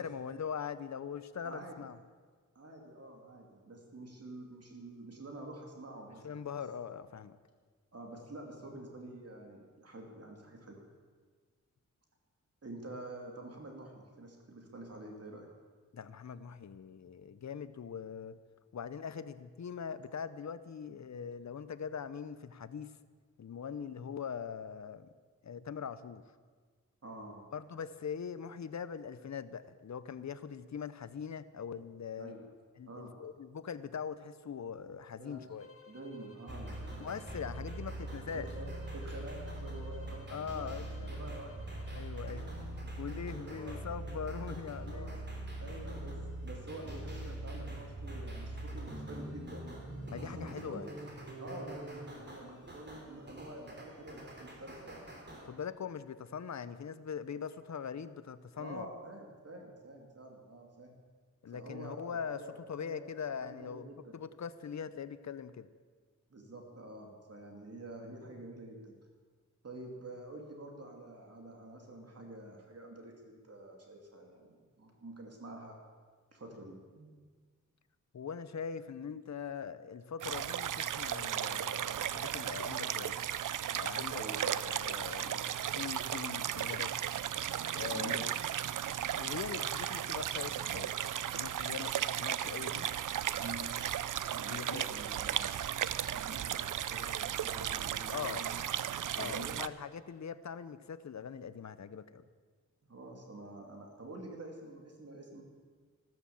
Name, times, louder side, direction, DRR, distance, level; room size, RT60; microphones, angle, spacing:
voice 1, 0.0-2.0 6.2-7.4 15.9-18.4 18.7-22.9 23.4-25.1 25.4-26.2 27.5-32.3 32.8-35.7 37.0-38.5 40.3-41.4 41.9-42.5 43.0-45.1 45.7-45.8 50.1-50.9 55.4-58.9 61.4-62.4 62.7-65.7 78.1-83.2 83.7-85.5 85.8-87.1 87.7-88.3 89.1-90.9 91.3-92.9 94.5-94.8 98.1-98.5 99.2-102.2, left 7 dB, 60° left, 13 dB, 0.8 m, -42 dB
voice 2, 1.4-1.7 2.5-6.3 7.9-10.8 12.6-15.5 27.0-27.4 32.2-32.4 32.9-33.1 35.2-35.4 35.9-37.1 38.3-41.6 42.3-42.5 43.3-43.8 44.9-45.1 45.6-49.7 50.2-50.9 51.4-55.1 58.6-60.9 61.5-63.0 63.4-64.1 66.3-69.0 69.6-75.8 76.3-77.1 84.2-84.4 85.2-85.4 87.9-88.4 93.4-93.7 94.3-95.6 96.1-98.7 99.1-99.6 102.8-105.4, right 2 dB, 50° right, 1 dB, 2.7 m, -48 dB
sound 1, 35.6-42.4, left 2 dB, 45° left, 1.9 m, -59 dB
sound 2, 36.5-55.4, right 1 dB, 35° right, 3.3 m, -43 dB
sound 3, 80.2-99.7, right 10 dB, 85° right, 0.5 m, -35 dB
14.0 x 13.5 x 7.2 m, 1.5 s
wide cardioid pair, 100°, 31 cm